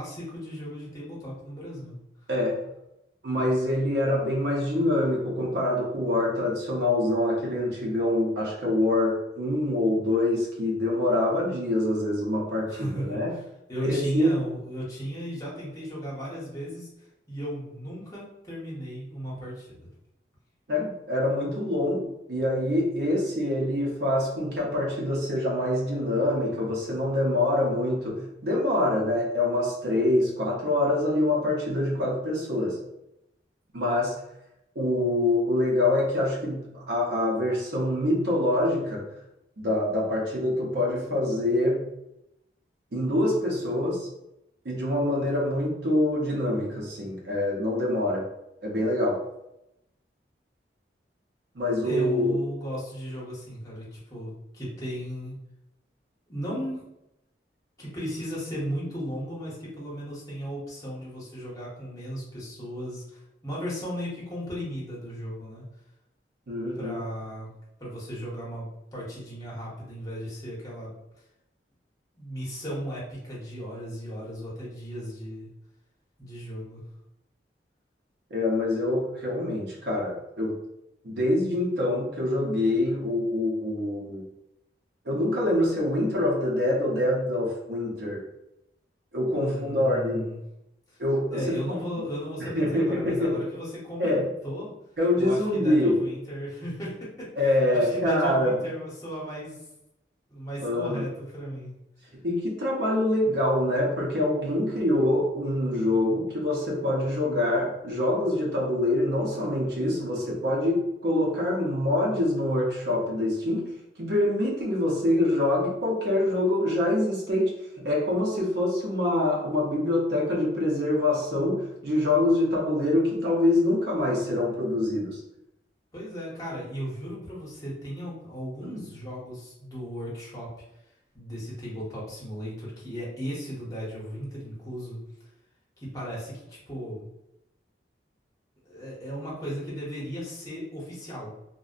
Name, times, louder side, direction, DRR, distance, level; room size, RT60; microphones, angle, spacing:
voice 1, 0.0-2.0 12.7-13.2 13.7-16.9 17.3-19.9 51.8-55.3 56.3-56.8 57.8-65.6 66.8-67.5 67.8-70.9 72.1-75.5 76.2-76.9 89.3-90.4 90.9-91.0 91.3-94.7 95.1-97.3 97.7-99.6 100.3-101.1 101.3-101.7 125.9-130.5 131.1-135.0 135.8-137.0 138.6-141.3, equal, 20° left, -7 dB, 0.9 m, -36 dB
voice 2, 2.3-2.6 3.2-13.3 13.8-14.3 20.7-32.8 33.7-34.1 34.7-39.0 39.6-41.8 42.9-44.1 44.6-48.3 48.6-49.2 51.5-52.3 66.5-67.0 78.3-80.6 81.0-84.2 85.0-88.2 89.1-90.3 91.0-91.8 92.4-93.4 94.0-94.3 95.0-96.0 97.4-98.6 100.6-101.0 102.1-113.7 114.0-125.2, left 1 dB, 70° right, -3 dB, 0.7 m, -25 dB
2.6 x 2.1 x 2.4 m, 0.87 s
head